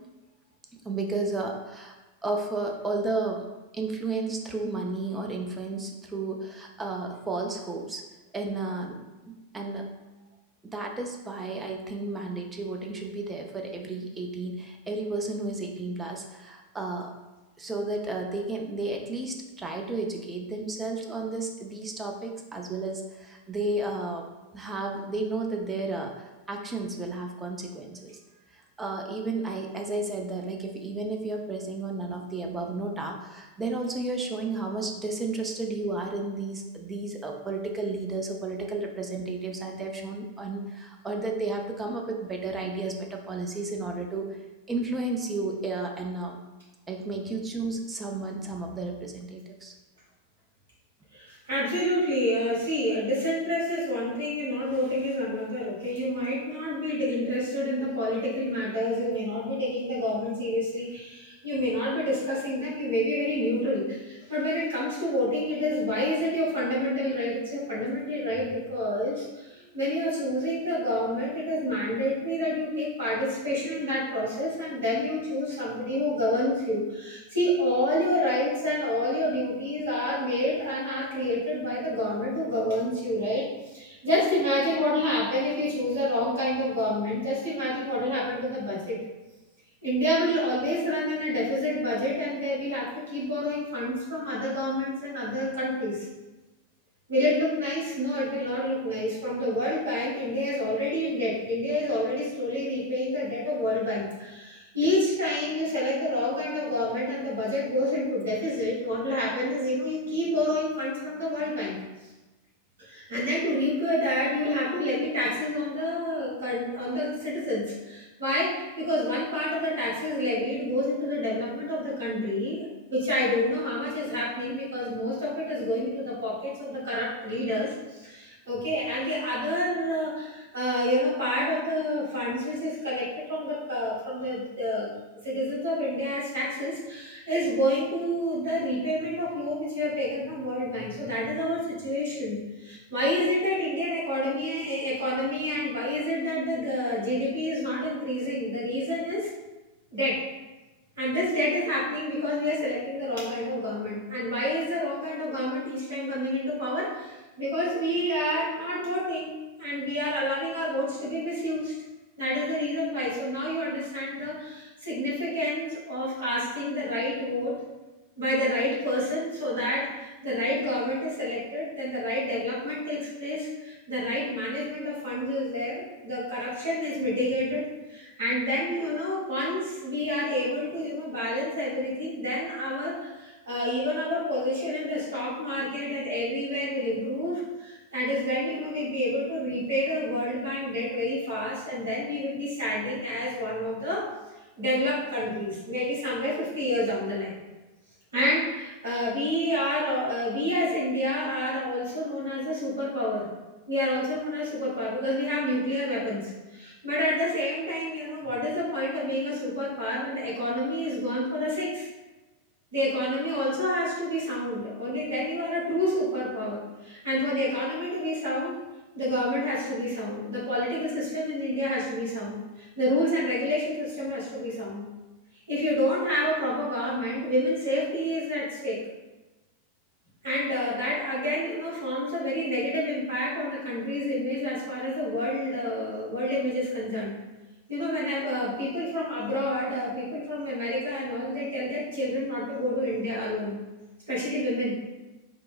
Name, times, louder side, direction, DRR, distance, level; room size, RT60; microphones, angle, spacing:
voice 1, 0.8-1.9 2.2-3.5 3.7-8.0 8.3-9.0 9.3-10.0 10.6-17.1 17.6-24.2 24.5-28.1 28.5-44.4 44.7-46.4 46.9-49.7, right 2 dB, 15° right, 1 dB, 0.4 m, -32 dB
voice 2, 51.1-83.5 83.7-89.0 89.8-96.1 97.1-111.8 112.8-134.9 135.2-149.3 149.9-150.2 151.0-161.7 162.2-167.6 168.2-194.1 194.6-197.3 198.1-203.3 203.7-211.9 212.7-218.5 218.9-224.9 225.5-228.8 230.2-237.1 237.7-243.5 244.1-244.7, left 1 dB, 65° right, -7 dB, 1.3 m, -28 dB
3.6 x 2.1 x 2.3 m, 1.1 s
figure-of-eight pair, 90°, 0 cm